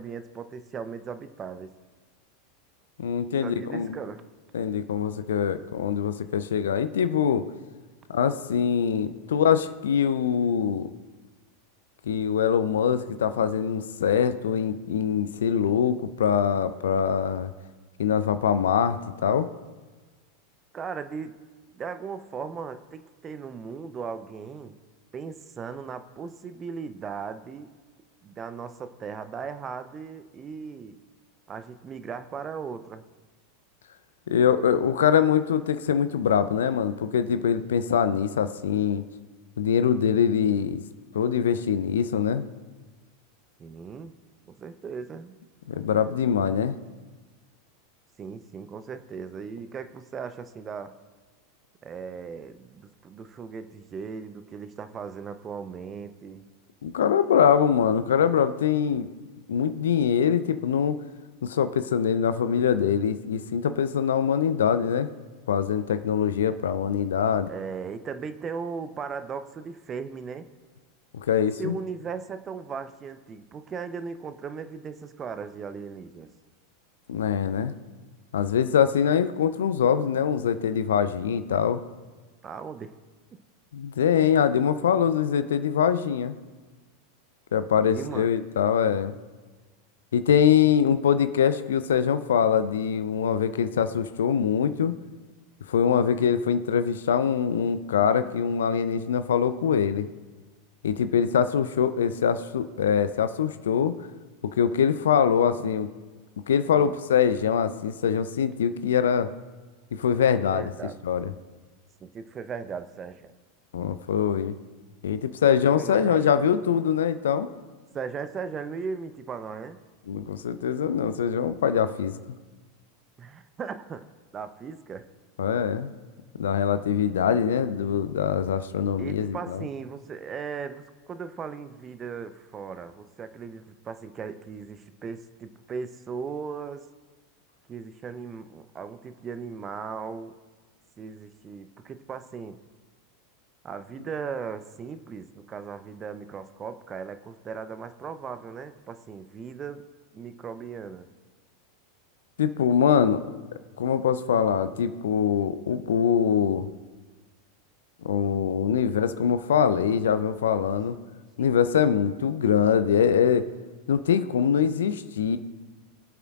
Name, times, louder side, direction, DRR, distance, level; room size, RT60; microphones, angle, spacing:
voice 1, 0.0-1.7 3.4-4.2 20.7-21.3 21.7-24.7 25.1-27.7 28.2-31.0 31.5-33.0 43.6-44.1 44.5-45.4 48.2-50.9 51.8-56.4 67.5-70.5 71.6-76.3 82.4-82.9 87.7-88.3 106.6-106.9 110.5-111.0 112.0-113.3 115.8-116.2 117.9-119.8 123.2-124.0 124.3-125.0 129.0-136.8 137.7-140.3 141.0-142.6 143.6-149.8 150.1-151.1, right 6 dB, 30° right, 11 dB, 0.7 m, -37 dB
voice 2, 3.0-3.9 4.5-7.4 8.1-10.9 12.1-17.5 18.0-19.5 34.3-39.0 39.6-40.8 41.1-42.4 45.7-46.8 56.8-59.1 59.5-61.0 61.4-65.1 65.5-67.5 71.1-71.7 77.1-77.7 78.3-81.8 83.7-86.3 87.5-89.2 90.1-94.9 95.7-100.1 100.8-104.0 104.6-105.9 106.5-109.3 109.9-110.7 111.0-111.3 113.7-114.6 115.0-117.5 120.1-122.4 125.4-125.9 126.4-129.6 152.4-153.2 153.8-156.7 158.0-161.0 161.4-163.5 163.9-165.4, left 8 dB, 70° left, 13 dB, 0.5 m, -23 dB
22.0 x 8.3 x 2.4 m, 1.3 s
figure-of-eight pair, 90°, 0 cm